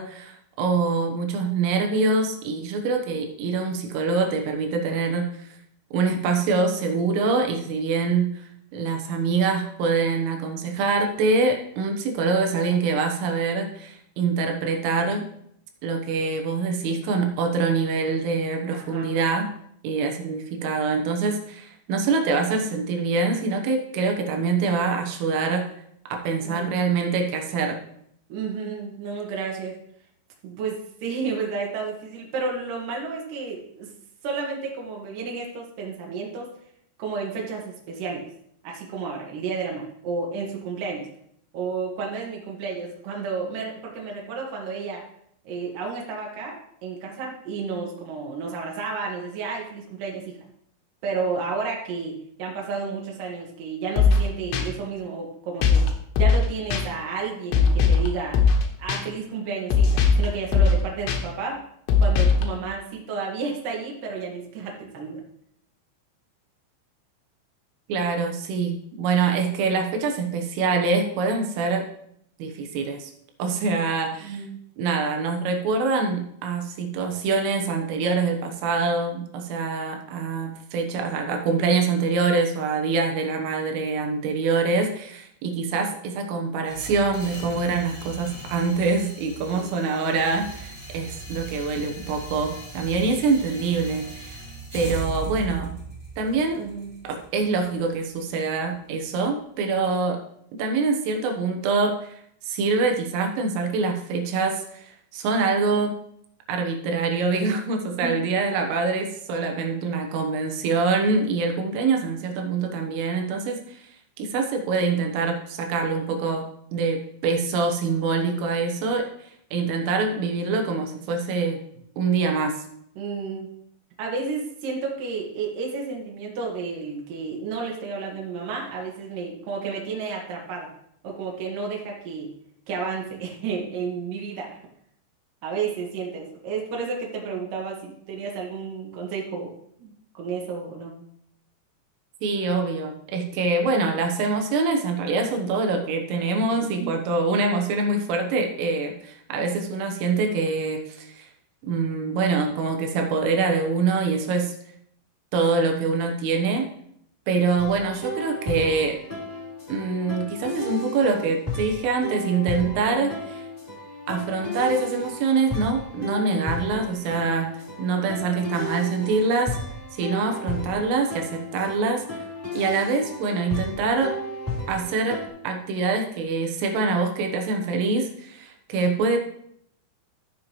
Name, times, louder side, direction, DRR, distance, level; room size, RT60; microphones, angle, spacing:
voice 1, 0.0-5.5 5.9-15.3 15.8-19.5 19.8-25.7 26.1-27.8 67.9-71.9 72.4-73.1 73.4-74.4 74.8-94.4 94.7-95.7 96.2-96.6 97.1-100.2 100.6-102.2 102.5-106.0 106.5-113.9 114.2-116.5 116.7-121.6 122.0-122.6 142.2-151.3 151.6-154.6 155.3-156.7 157.3-159.0 159.7-163.4 164.1-167.5 167.8-169.6 169.9-172.3 172.6-174.1 174.7-179.2, right 4 dB, 85° right, 3 dB, 3.7 m, -25 dB
voice 2, 18.7-19.2 26.4-26.7 28.3-29.8 30.4-33.9 34.2-36.5 37.0-38.2 38.6-41.1 41.5-45.1 45.4-50.4 51.0-55.9 56.2-58.4 58.8-61.6 62.0-65.2 74.2-74.6 89.5-89.8 96.5-96.9 108.0-108.2 123.0-123.5 124.0-130.7 131.0-132.3 132.7-134.5 135.4-139.5 139.8-141.0 146.6-146.9 162.6-163.0 166.7-166.8 178.8-179.0, right 5 dB, 55° right, -1 dB, 2.7 m, -31 dB
sound 1, 54.0-54.2 54.5-54.6 55.6-55.9 56.2-56.4 56.7-56.8 57.5-58.1 58.3-58.6 58.9-59.0 59.7-60.2 60.5-60.8 61.1-61.2 61.9-62.4, left 4 dB, 75° left, 3.3 m, -18 dB
sound 2, 86.6-98.7, right 3 dB, 10° right, 4.1 m, -38 dB
sound 3, 157.6-175.3, left 1 dB, 15° left, 1.7 m, -34 dB
13.5 x 7.6 x 3.1 m, 0.70 s
omnidirectional pair, 5.7 m